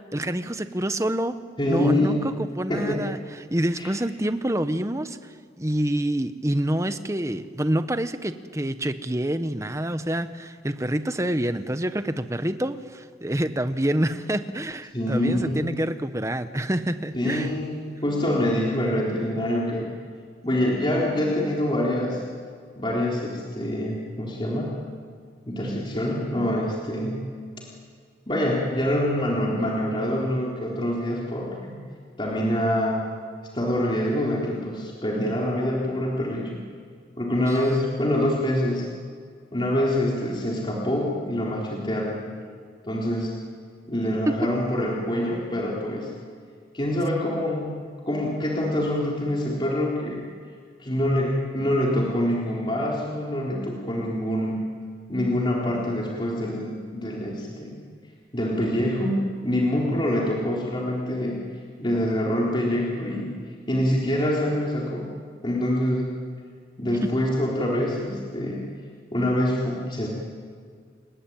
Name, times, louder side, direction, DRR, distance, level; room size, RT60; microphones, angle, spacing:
voice 1, 0.1-1.4 1.7-17.5 44.3-44.4 67.0-67.1, right 1 dB, 15° right, 10 dB, 1.1 m, -27 dB
voice 2, 1.6-2.2 2.7-3.0 3.8-3.9 14.9-15.7 17.1-19.9 20.4-22.2 22.8-24.7 25.5-27.2 28.3-31.7 32.2-33.0 33.5-36.6 37.2-38.9 39.5-42.2 42.8-43.4 43.9-46.1 46.7-47.8 48.1-50.2 50.8-54.6 55.1-57.8 58.3-61.5 61.8-63.4 63.7-65.1 65.4-66.1 66.8-68.7 69.1-70.1, left 1 dB, 25° left, -4 dB, 4.2 m, -25 dB
30.0 x 21.5 x 9.2 m, 2.1 s
head